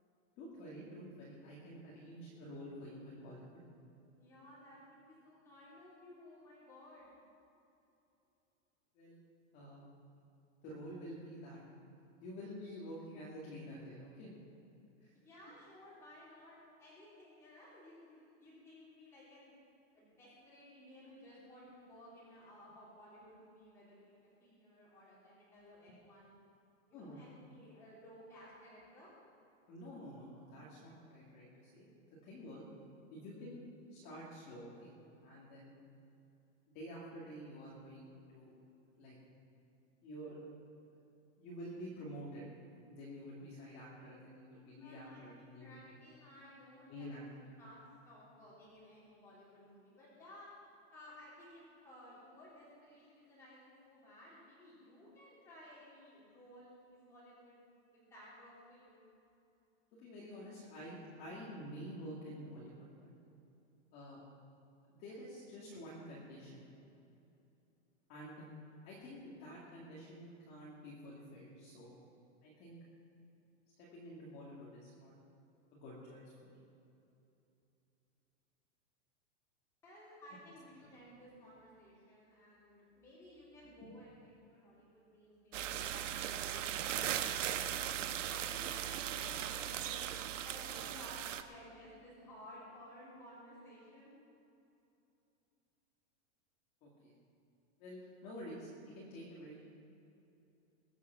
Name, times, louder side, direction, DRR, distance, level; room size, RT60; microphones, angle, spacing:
voice 1, 0.4-3.6 8.9-9.2 9.5-9.8 10.6-11.6 12.2-14.3 15.0-15.1 26.9-27.2 29.7-32.7 33.1-34.9 35.2-35.7 36.7-38.5 39.0-39.2 40.0-40.4 41.4-42.5 42.9-46.0 46.9-47.5 59.9-63.1 63.9-64.2 64.9-66.7 68.1-68.5 68.8-72.0 72.4-72.8 73.8-75.1 75.7-76.6 80.8-80.9 83.8-83.9 96.8-97.2 97.8-99.6, equal, 25° left, -6 dB, 2.4 m, -49 dB
voice 2, 4.1-7.1 15.2-19.5 19.9-26.3 26.9-29.1 44.8-47.8 48.0-50.5 50.9-57.6 57.9-59.0 79.8-84.1 84.4-87.7 88.3-90.0 90.4-94.1 98.2-98.4, left 1 dB, 5° left, -9 dB, 3.3 m, -56 dB
sound 1, 85.5-91.4, right 11 dB, 85° right, 1.0 m, -38 dB
21.0 x 8.5 x 5.9 m, 2.8 s
supercardioid pair, 180°, 36 cm